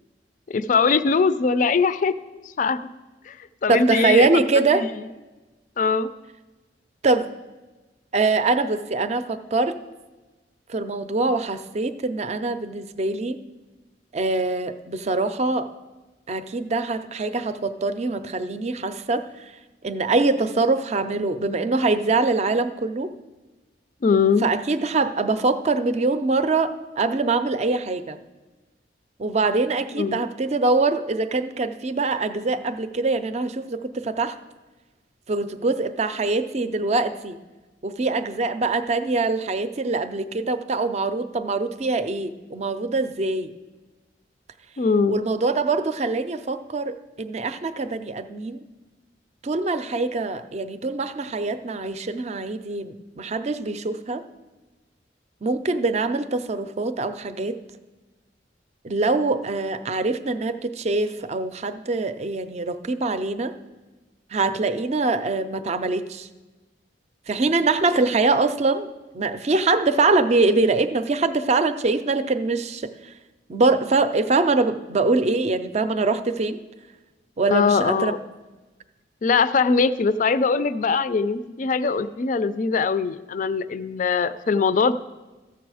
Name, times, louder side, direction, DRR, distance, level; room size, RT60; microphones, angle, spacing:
voice 1, 0.5-2.1 2.4-2.8 3.3-5.1 5.8-6.1 24.0-24.5 29.9-30.3 44.8-45.2 77.5-78.2 79.2-84.9, left 4 dB, 45° left, 14 dB, 0.4 m, -22 dB
voice 2, 3.7-4.9 7.0-7.3 8.1-9.8 10.7-13.4 14.1-15.7 16.3-19.3 19.8-23.1 24.4-28.2 29.2-34.4 35.3-37.4 37.8-43.5 45.1-48.6 49.4-54.2 55.4-57.6 58.8-63.5 64.3-66.3 67.3-68.9 69.1-72.9 73.5-76.6 77.4-78.1, right 3 dB, 40° right, 11 dB, 0.5 m, -23 dB
14.0 x 6.9 x 4.9 m, 1.2 s
head